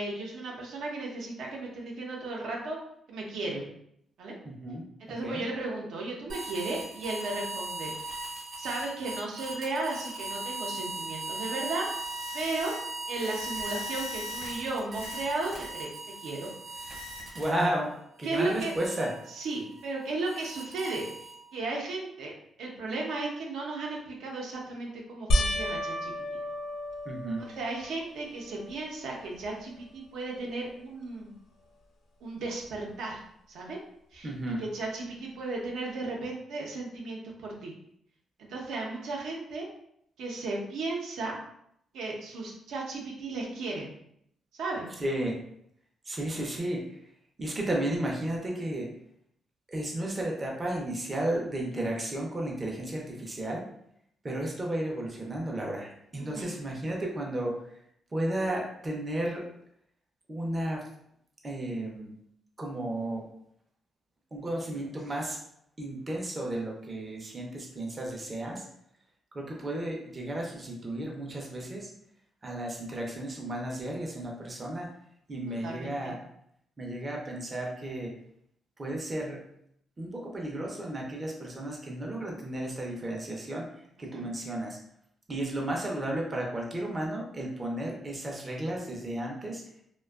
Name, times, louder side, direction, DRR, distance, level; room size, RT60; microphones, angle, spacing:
voice 1, 0.0-2.8 3.1-3.7 4.2-4.3 5.0-7.9 8.6-11.9 12.3-12.7 13.1-15.9 16.2-16.5 18.2-18.7 19.3-21.1 21.5-22.3 22.6-26.4 27.4-31.3 32.2-33.2 33.5-33.8 34.1-34.3 34.6-37.7 38.4-39.7 40.2-41.4 41.9-43.9 44.5-44.9 56.2-56.5 75.5-76.1 84.0-84.3, right 2 dB, 85° right, -1 dB, 0.6 m, -35 dB
voice 2, 4.5-4.8 5.2-5.4 17.3-17.9 18.2-19.1 27.1-27.4 34.2-34.6 45.0-45.4 46.1-47.0 47.4-48.9 49.7-53.6 54.2-57.7 58.1-59.4 60.3-60.8 61.4-62.1 62.6-63.2 64.3-65.4 65.8-68.7 69.3-71.9 72.4-74.9 75.3-76.2 76.8-78.1 78.8-79.4 80.0-84.8 85.3-89.6, right 1 dB, 20° right, -1 dB, 0.4 m, -33 dB
sound 1, 6.3-17.8 18.2-21.6, right 2 dB, 40° right, 0.8 m, -38 dB
sound 2, 25.3-27.9 28.5-29.1 29.4-29.5 32.7-32.8, equal, 70° left, 0.4 m, -30 dB
2.5 x 2.2 x 2.3 m, 0.72 s
cardioid pair, 155°, 0 cm